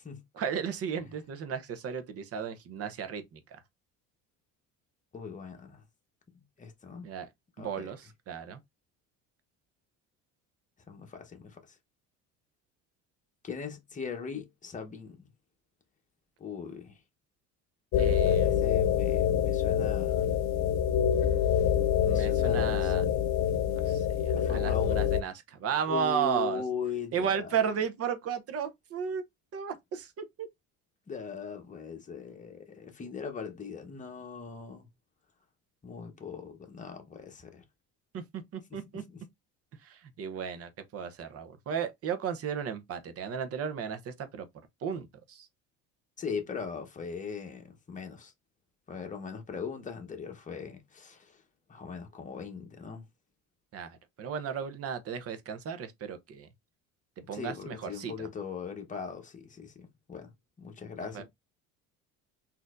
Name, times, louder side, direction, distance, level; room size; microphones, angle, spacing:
voice 1, 0.3-3.6 7.0-7.3 7.6-8.6 18.0-18.5 22.0-23.0 23.7-26.6 27.1-29.2 29.5-30.5 38.1-39.0 39.8-44.5 44.8-45.5 53.7-56.5 57.2-58.3 61.1-61.2, right 7 dB, 45° right, 0.8 m, -34 dB
voice 2, 5.1-5.8 6.6-7.1 7.6-7.9 10.9-11.6 13.4-15.3 16.4-17.0 18.0-20.3 22.0-22.9 24.3-25.1 25.9-27.7 31.1-34.9 35.8-37.6 38.7-39.2 46.2-48.3 48.9-51.4 51.7-53.0 57.3-60.3 60.6-61.2, left 5 dB, 25° left, 1.0 m, -40 dB
sound 1, 17.9-25.2, left 9 dB, 60° left, 0.5 m, -26 dB
4.1 x 2.7 x 2.5 m
cardioid pair, 115°, 32 cm